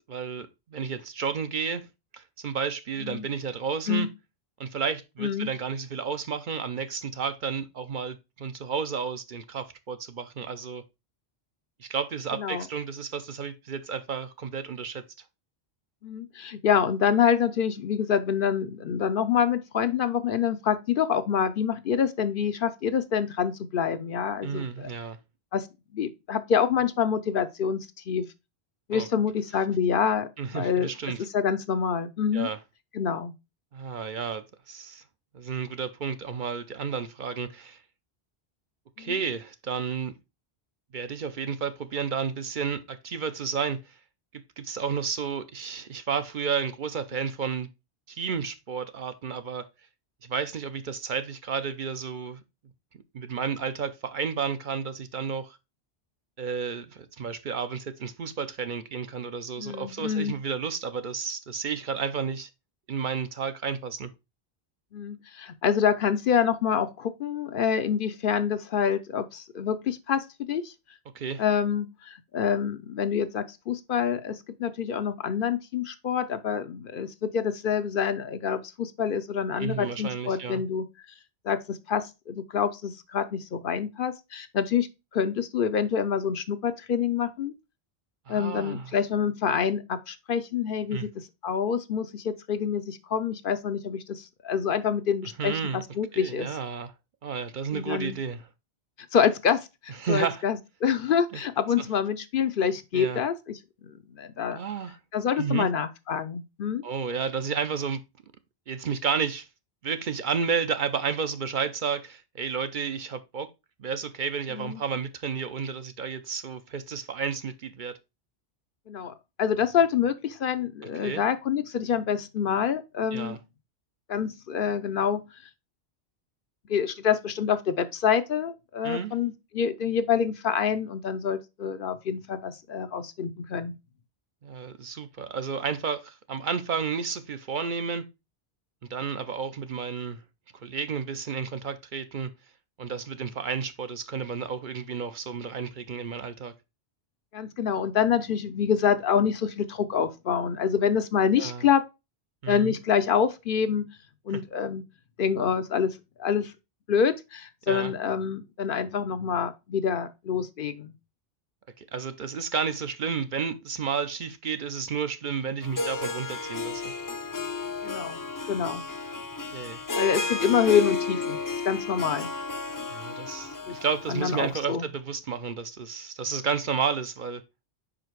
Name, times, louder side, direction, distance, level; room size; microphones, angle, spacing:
voice 1, 0.1-1.9 2.1-4.1 4.6-10.8 11.8-15.0 24.4-25.2 28.9-29.1 30.4-31.3 32.3-32.6 33.7-35.0 35.3-37.8 39.0-40.1 40.9-43.9 44.6-47.7 48.1-49.6 50.2-52.4 53.1-55.6 56.4-62.5 62.9-64.1 71.1-71.4 79.6-80.6 88.3-88.9 90.9-91.1 95.4-95.8 96.1-96.9 97.2-98.4 100.0-100.4 101.3-101.4 102.9-103.2 104.5-105.0 105.4-105.7 106.8-108.0 108.7-109.5 109.8-113.5 113.8-118.0 121.0-121.2 123.1-123.4 128.8-129.1 134.4-138.0 138.9-140.2 140.6-142.3 142.8-146.5 151.4-151.7 152.4-152.8 157.7-157.9 161.8-166.8 169.5-169.8 172.9-177.4, right 6 dB, 55° right, 0.7 m, -31 dB
voice 2, 5.2-5.5 12.4-12.7 16.0-24.9 25.5-25.7 25.9-28.3 28.9-30.9 31.2-32.5 32.9-33.3 39.0-39.2 59.6-60.3 64.9-70.7 71.4-80.9 81.4-84.9 85.1-87.5 88.3-91.1 91.4-96.5 97.7-98.2 99.1-104.6 105.1-106.8 114.5-114.8 118.9-123.4 124.1-125.2 126.7-133.7 147.3-151.8 152.5-153.9 154.3-154.8 155.2-156.5 156.9-160.9 167.8-168.2 168.5-168.8 170.0-171.4 171.6-172.3 173.7-173.8 174.1-174.8, left 7 dB, 60° left, 0.7 m, -26 dB
Harp, 165.6-174.6, left 4 dB, 30° left, 0.4 m, -32 dB
5.0 x 4.9 x 4.6 m
omnidirectional pair, 1.1 m